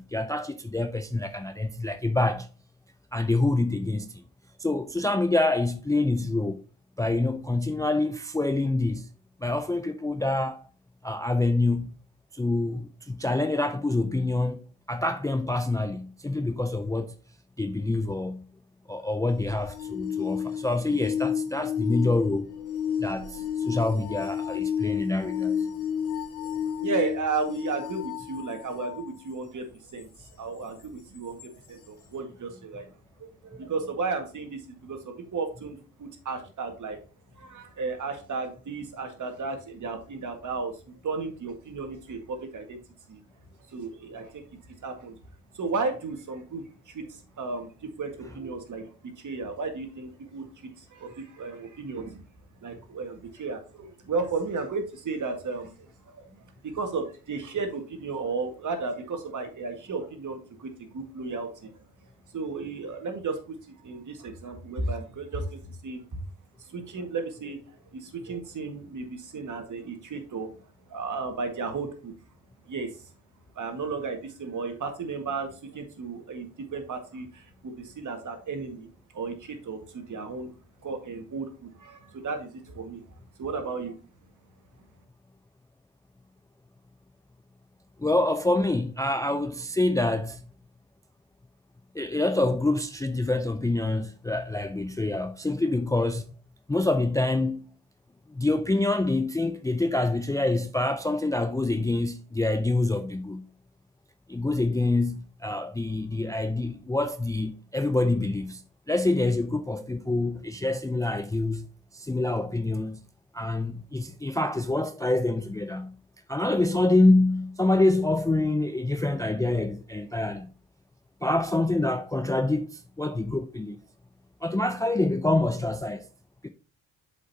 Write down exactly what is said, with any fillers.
they attach it to their person like an identity, like a badge, and they hold it against him. So social media is playing its role by you know continually fueling this, by offering people that uh, avenue to to challenge other people's opinion, attack them personally simply because of what they believe or or, or what they have to, to offer. So I'll say yes, that's that's the major role that social media is playing in that regard. Yeah, I will agree with you. Like I will agree with you hundred percent. I will agree with you hundred percent of what you just said. Like because of why I'm saying this is because some people often put hashtag like uh, hashtag this, hashtag that in their in their bios, turning the opinion into a public identity. So I think it, it happens. So why do some people treat um, different opinions like betrayal? Why do you think people treat opi- uh, opinions like uh, betrayal? Well, for me, I'm going to say that um, because of the shared opinion, or rather because of my I share opinion to create a group loyalty. So uh, let me just put it in this example whereby I'm going, just going to say switching, let me say the switching team may be seen as a, a traitor uh, by their whole group. Yes, I am no longer in this team, or a party member switching to a different party will be seen as an enemy or a traitor to their own core and old group. So that is it for me. So what about you? Well, uh, for me, I, I would say that a, a lot of groups treat different opinions li- like betrayal simply because most of the time the opinion they think they take as betrayal is perhaps something that goes against the ideals of the group. It goes against uh, the the idea what the everybody believes. Let's say there is a group of people they share similar ideals, similar opinions, and it's in fact it's what ties them together. And all of a sudden, somebody is offering a different idea ex- entirely, perhaps something that contradicts what the group believes. Automatically, they become ostracized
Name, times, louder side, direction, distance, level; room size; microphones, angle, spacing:
voice 1, 0.0-2.5 3.1-4.1 4.6-6.6 7.0-9.1 9.4-10.6 11.0-12.0 12.3-17.1 17.6-18.4 18.9-22.5 23.0-25.7 88.0-90.4 91.9-96.2 96.7-97.6 98.3-103.4 104.3-108.6 108.9-111.7 111.9-113.0 113.3-115.9 116.3-120.5 121.2-123.8 124.4-126.0 126.4-126.5, left 2 dB, 10° left, 0.4 m, -26 dB
sound 1, 19.3-29.1 31.4-31.5, left 8 dB, 80° left, 1.9 m, -31 dB
voice 2, 26.8-29.7 29.9-30.1 30.4-32.9 33.4-37.0 37.4-40.7 41.0-42.8 43.1-43.2 43.7-44.4 44.8-45.2 45.5-52.2 52.6-55.9 56.1-56.2 56.6-61.7 62.3-63.6 63.8-66.0 66.7-67.6 67.9-70.5 70.9-72.1 72.7-72.9 73.5-78.9 79.1-80.5 80.8-83.0 83.4-84.0, right 4 dB, 50° right, 1.7 m, -34 dB
7.7 x 5.2 x 2.7 m
cardioid pair, 75°, 38 cm